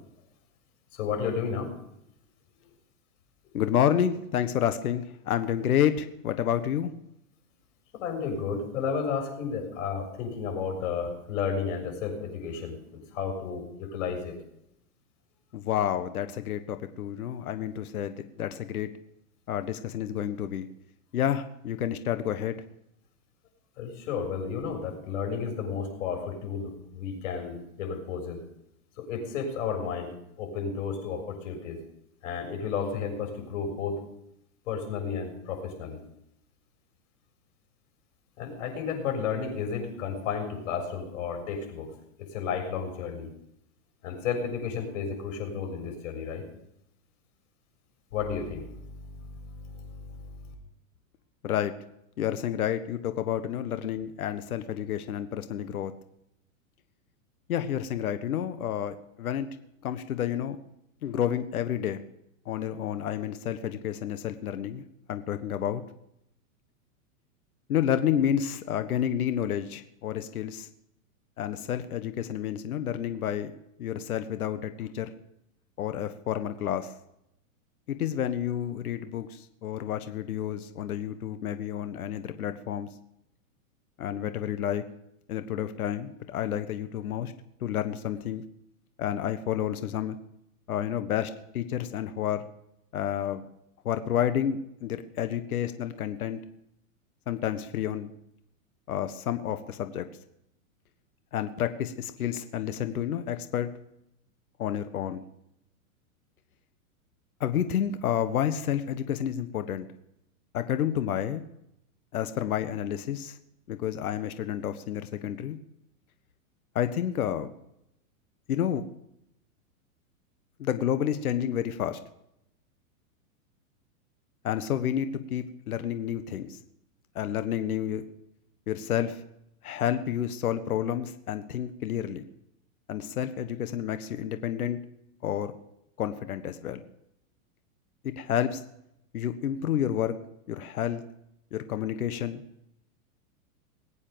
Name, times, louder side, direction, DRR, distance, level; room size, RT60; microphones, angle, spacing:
voice 1, 0.9-1.7 7.9-14.3 23.8-28.4 29.0-31.8 32.2-34.0 34.7-36.0 38.4-41.9 42.2-43.3 44.0-46.4 48.1-50.5, left 6 dB, 60° left, 2 dB, 7.0 m, -32 dB
voice 2, 3.5-6.9 15.5-18.9 19.5-20.7 21.1-22.6 51.4-51.7 52.2-55.9 57.5-59.5 59.8-60.6 61.0-62.0 62.4-64.8 65.1-65.8 67.7-70.7 71.4-73.5 73.8-75.1 75.8-76.9 77.9-82.9 84.0-84.8 85.3-87.3 87.6-88.4 89.0-90.2 90.7-92.4 92.9-93.4 93.8-96.4 97.3-98.1 98.9-100.1 101.3-103.7 104.6-105.2 107.4-109.9 110.5-111.4 112.1-113.4 113.7-115.6 116.7-117.5 118.5-118.8 120.6-122.0 124.4-126.6 127.1-128.0 128.7-129.2 129.6-132.3 132.9-134.8 135.2-135.5 136.0-136.8 138.0-138.6 139.1-140.1 140.5-141.0 141.5-142.4, left 10 dB, 85° left, 10 dB, 1.5 m, -30 dB
21.5 x 8.7 x 6.9 m, 0.79 s
hypercardioid pair, 145°, 43 cm